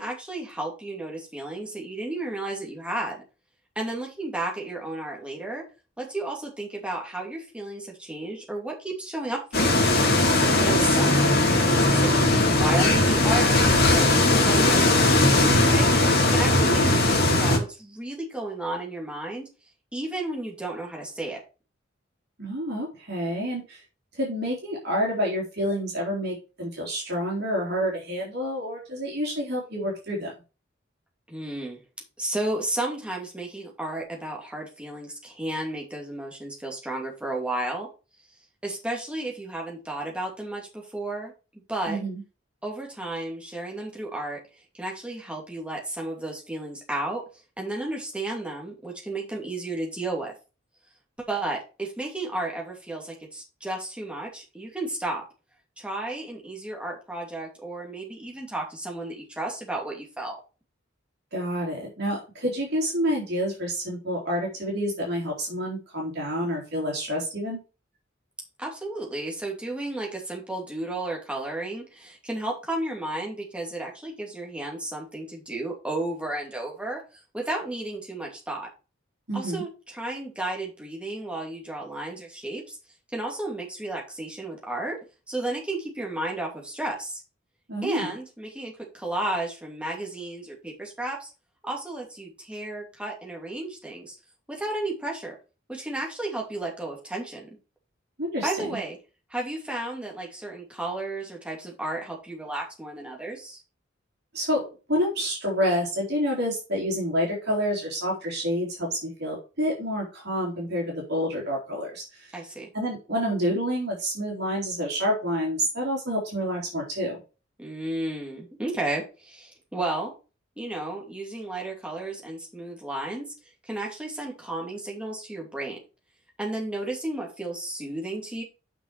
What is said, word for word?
actually help you notice feelings that you didn't even realize that you had. And then looking back at your own art later lets you also think about how your feelings have changed or what keeps showing up for you. Why are you art? What's really going on in your mind, even when you don't know how to say it. Oh, okay. And could making art about your feelings ever make them feel stronger or harder to handle, or does it usually help you work through them? Hmm. So sometimes making art about hard feelings can make those emotions feel stronger for a while, especially if you haven't thought about them much before. But Hmm. over time, sharing them through art can actually help you let some of those feelings out and then understand them, which can make them easier to deal with. But if making art ever feels like it's just too much, you can stop. Try an easier art project or maybe even talk to someone that you trust about what you felt. Got it. Now, could you give some ideas for simple art activities that might help someone calm down or feel less stressed, even? Absolutely. So, doing like a simple doodle or coloring can help calm your mind because it actually gives your hands something to do over and over without needing too much thought. Hmm. Also, trying guided breathing while you draw lines or shapes can also mix relaxation with art, so then it can keep your mind off of stress. Oh, And making a quick collage from magazines or paper scraps also lets you tear, cut, and arrange things without any pressure, which can actually help you let go of tension. By the interesting. way, have you found that like certain colors or types of art help you relax more than others? So, when I'm stressed, I do notice that using lighter colors or softer shades helps me feel a bit more calm compared to the bold or dark colors. I see. And then when I'm doodling with smooth lines instead of sharp lines, that also helps me relax more too. Mm, okay. Well, you know, using lighter colors and smooth lines can actually send calming signals to your brain. And then noticing what feels soothing to you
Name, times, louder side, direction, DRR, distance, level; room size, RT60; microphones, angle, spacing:
voice 1, 0.0-3.2 3.8-5.6 6.0-9.8 10.6-14.1 14.3-15.9 16.3-19.4 19.9-21.4 31.3-31.8 32.2-37.9 38.6-41.3 41.7-42.0 42.6-44.4 44.7-47.2 47.6-50.3 51.3-55.2 55.8-60.4 68.6-78.7 79.3-82.8 83.1-85.0 85.3-87.2 87.8-91.3 91.6-94.1 94.5-95.4 95.7-97.5 98.4-99.0 99.3-103.6 112.3-112.7 117.6-120.1 120.6-123.3 123.7-125.8 126.4-128.4, right 2 dB, 5° right, -1 dB, 2.6 m, -33 dB
sound 1, 9.5-17.6, left 2 dB, 55° left, 2.2 m, -19 dB
voice 2, 10.4-10.8 22.4-23.8 24.1-30.3 41.9-42.2 61.3-67.6 79.3-79.6 87.7-88.1 98.2-98.8 104.3-104.6 104.9-112.3 112.7-117.2, equal, 55° right, -2 dB, 3.3 m, -28 dB
7.0 x 5.9 x 4.7 m, 0.31 s
head